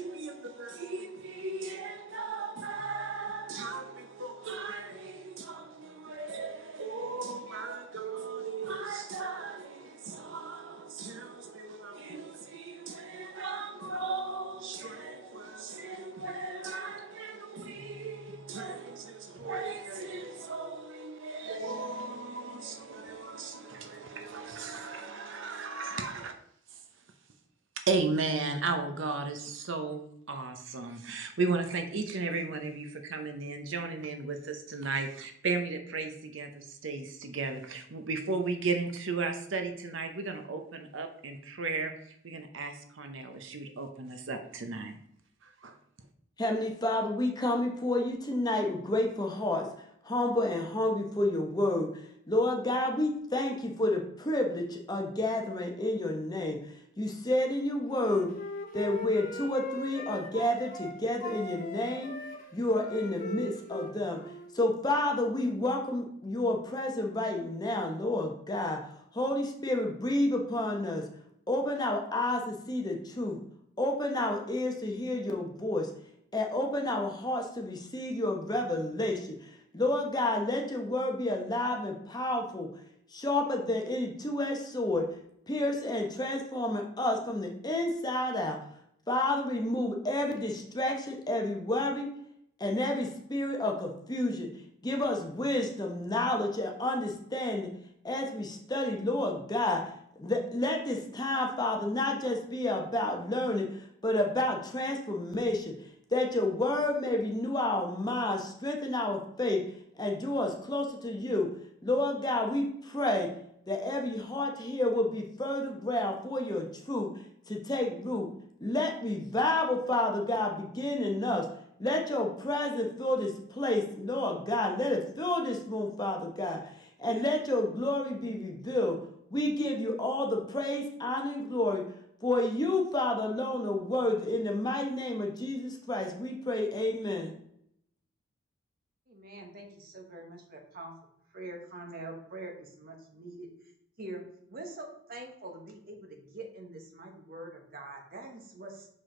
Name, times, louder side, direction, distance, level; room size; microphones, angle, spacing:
voice 1, 0.0-26.4 26.7-27.1 27.8-45.0 45.4-45.8, right 4 dB, 70° right, 0.7 m, -36 dB
voice 2, 46.4-49.7 50.0-58.3 58.7-62.1 62.5-64.2 64.5-68.8 69.1-71.0 71.5-73.4 73.8-75.9 76.3-82.7 83.1-85.1 85.5-88.6 89.1-92.1 92.6-94.5 94.8-97.7 98.0-99.8 100.2-105.7 106.1-109.6 110.0-111.5 111.8-113.3 113.7-117.1 117.5-118.3 118.6-121.5 121.8-129.0 129.3-131.8 132.2-137.3, left 1 dB, 20° left, 0.8 m, -30 dB
Wind instrument woodwind instrument, 57.9-60.9 61.2-64.5, left 1 dB, 40° left, 1.0 m, -40 dB
voice 3, 139.1-140.9 141.3-143.5 144.0-144.2 144.5-148.9, right 2 dB, 45° right, 1.1 m, -44 dB
6.2 x 4.8 x 3.8 m
head